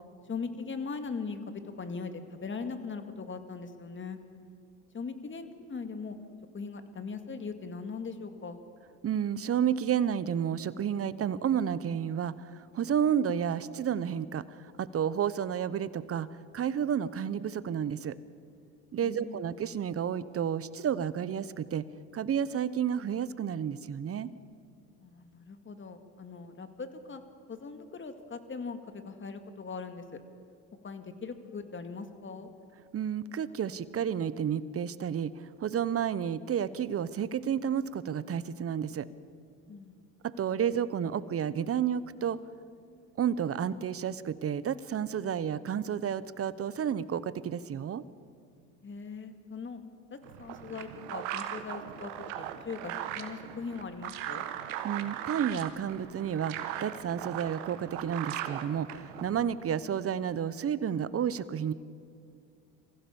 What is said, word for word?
賞味期限前なのにカビとか匂いで食べられなくなることがあったんですよね。賞味期限内でも食品が傷みやすい理由って何なんでしょうか？うん、賞味期限内でも食品が傷む主な原因は、保存温度や湿度の変化、あと包装の破れとか開封後の管理不足なんです。冷蔵庫の開け閉めが多いと湿度が上がりやすくて、カビや細菌が増えやすくなるんですよね。あー、なるほど。あのラップとか保存袋を使ってもカビが生えることがあるんです。他にできる工夫ってありますか？うん、空気をしっかり抜いて密閉したり、保存前に手や器具を清潔に保つことが大切なんです。うん。あと冷蔵庫の奥や下段に置くと温度が安定しやすくて、脱酸素剤や乾燥剤を使うとさらに効果的ですよ。へえ、その脱酸素剤とか乾燥剤を使うとき、注意が必要な食品はありますか？うん、パンや乾物には脱酸素剤が効果的なんですけれども、生肉や惣菜など水分が多い食品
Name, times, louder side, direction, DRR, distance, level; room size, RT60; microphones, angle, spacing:
voice 1, 0.2-4.2 4.9-6.2 6.5-8.6 19.0-19.4 25.0-27.2 27.5-30.2 30.8-32.5 39.7-40.0 48.8-49.8 50.1-54.5, left 5 dB, 35° left, 8 dB, 2.1 m, -40 dB
voice 2, 9.0-14.4 14.8-16.3 16.5-18.1 18.9-21.8 22.1-24.3 32.9-35.3 35.6-39.1 40.2-42.4 43.2-48.0 54.8-61.7, right 8 dB, 40° right, 17 dB, 1.0 m, -31 dB
sound 1, 50.2-59.5, right 11 dB, 85° right, 1.5 m, -39 dB
23.5 x 15.5 x 7.1 m, 2.4 s
supercardioid pair, 75°, 36 cm